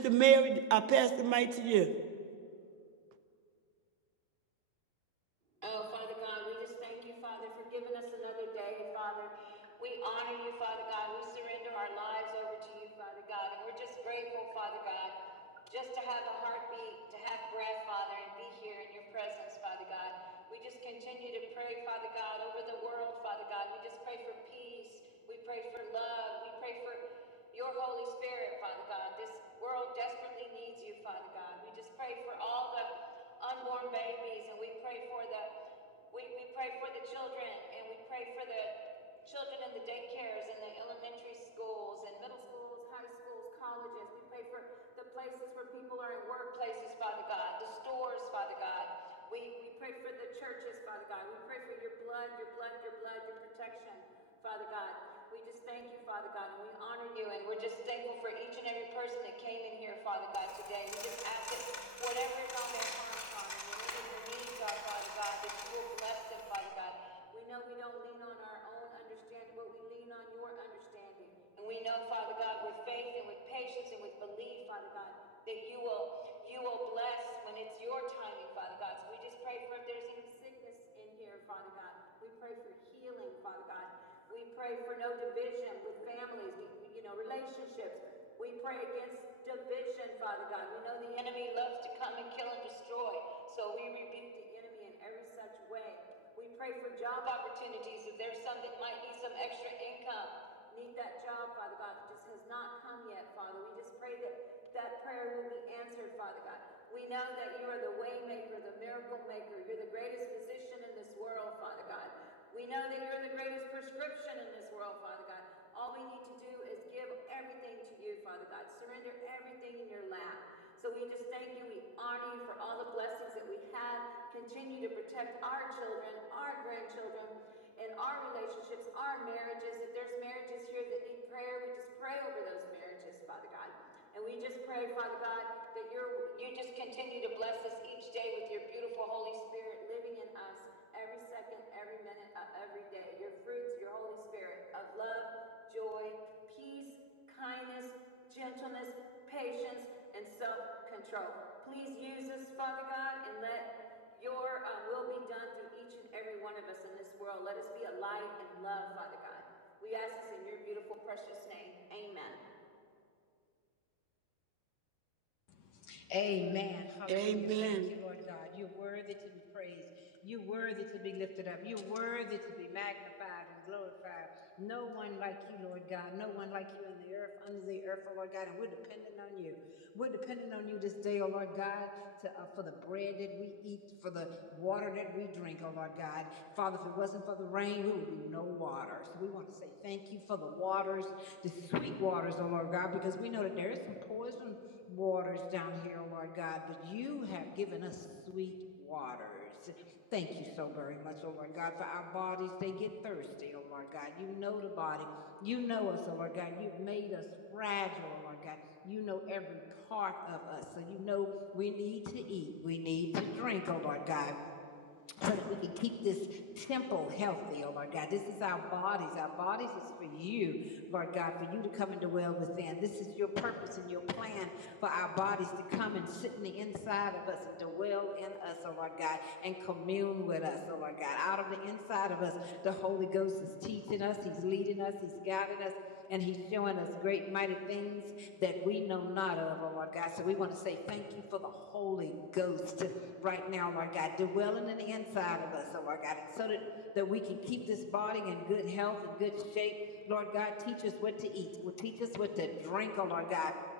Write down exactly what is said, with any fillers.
Mary, I pass the mic to you. Oh, Father God, we just thank you, Father, for giving us another day, Father. We honor you, Father God. We surrender our lives over to you, Father God. And we're just grateful, Father God, just to have a heartbeat, to have breath, Father, and be here in your presence, Father God. We just continue to pray, Father God, over the world, Father God. We just pray for peace. We pray for love. We pray for your Holy Spirit, Father God. This world desperately needs you, Father God. We just pray for all the unborn babies, and we pray for the we, we pray for the children, and we pray for the children in the daycares and the elementary schools and middle schools, high schools, colleges. We pray for the places where people are in workplaces, Father God, the stores, Father God. We, we pray for the churches, Father God. We pray for your blood, your blood, your blood, your protection, Father God. We just thank you, Father God, and we honor you, and we're just thankful for each and every person that came in here, Father God, today. We just ask that whatever is on their heart, Father, whatever their needs are, Father God, that you will bless them, Father God. We know we don't lean on our own understanding, but we lean on your understanding. And we know, Father God, with faith and with patience and with belief, Father God, that you will you will bless when it's your timing, Father God. So we just pray for if there's any sickness in here, Father God. We pray for healing, Father God. We pray for no division with families, you know, relationships. We pray against division, Father God. We know the enemy loves to come and kill and destroy. So we rebuke the enemy in every such way. We pray for job opportunities. If there's some that might need some extra income, need that job, Father God, that just has not come yet, Father. We just pray that that prayer will be answered, Father God. We know that you are the way maker, the miracle maker. You're the greatest physician in this world, Father God. We know that you're the greatest prescription in this world, Father God. All we need to do is give everything to you, Father God. Surrender everything in your lap. So we just thank you. We honor you for all the blessings that we have. Continue to protect our children, our grandchildren, and our relationships, our marriages. If there's marriages here that need prayer, we just pray over those marriages, Father God. And we just pray, Father God, that you're, you just continue to bless us each day with your beautiful Holy Spirit living in us every second, every minute, of every day. Your fruits, your Holy Spirit of love, joy, peace, kindness, gentleness, patience, and self-control. Please use us, Father God, and let your uh, will be done through each and every one of us in this world. Let us be a light and love, Father God. We ask this in your beautiful, precious name. Amen. Amen. Hallelujah. Amen. Thank you, Lord God. You're worthy to be praised. You're worthy to be lifted up. You're worthy to be magnified and glorified. No one like you, Lord God. No one like you in the earth, under the earth, oh Lord God. And we're dependent on you. We're dependent on you this day, oh Lord God, to, uh, for the bread that we eat, for the water that we drink, oh Lord God. Father, if it wasn't for the rain, we would be no water. So we want to say thank you for the waters, the sweet waters, oh Lord God, because we know that there is some poison waters down here, oh Lord God, but you have given us sweet waters. Thank you so very much, oh Lord God, for our bodies. They get thirsty, oh Lord God. You know the body. You know us, oh Lord God. You've made us fragile, oh Lord God. You know every part of us. So you know we need to eat. We need to drink, oh Lord God, so that we can keep this temple healthy, oh Lord God. This is our bodies. Our bodies is for you, Lord God, for you to come and dwell within. This is your purpose and your plan for our bodies to come and sit in the inside of us and dwell in us, oh Lord God, and commune with us, oh Lord God. Out of the inside of us, the Holy Ghost is teaching us, he's leading us, he's guiding us, and he's showing us great mighty things that we know not of, oh Lord God. So we want to say thank you for the Holy Ghost right now, Lord God, dwelling in the inside of us, oh Lord God, so that, that we can keep this body in good health and good shape. Lord God, teach us what to eat. Well, teach us what to drink, oh Lord God.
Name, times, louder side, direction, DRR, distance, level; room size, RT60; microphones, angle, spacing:
voice 1, 0.0-1.9 167.1-167.9, right 9 dB, 85° right, 11 dB, 3.1 m, -28 dB
voice 2, 5.6-15.1 15.7-27.2 27.5-29.3 29.6-35.8 36.1-38.7 39.2-44.6 45.0-54.0 54.4-54.9 55.3-71.3 71.6-75.1 75.5-81.9 82.2-88.1 88.4-89.1 89.4-96.0 96.4-100.3 100.7-104.3 104.7-115.4 115.7-135.5 135.7-140.6 140.9-145.3 145.7-146.1 146.5-146.8 147.3-147.9 148.3-148.9 149.3-149.8 150.1-150.6 150.9-151.3 151.6-153.6 154.2-159.4 159.8-162.4, right 1 dB, 15° right, 0 dB, 3.3 m, -43 dB
Coin (dropping), 60.3-66.6, left 1 dB, 15° left, 3.5 m, -46 dB
voice 3, 165.8-169.1 169.5-174.3 174.6-181.9 182.2-194.6 194.9-199.7 200.1-205.1 205.4-207.2 207.5-208.6 208.8-211.3 211.5-214.3 215.2-235.7 236.1-241.0 241.3-246.6 246.9-249.7 250.1-253.5, left 6 dB, 60° left, 6 dB, 2.7 m, -38 dB
29.0 x 25.5 x 8.0 m, 2.4 s
omnidirectional pair, 4.6 m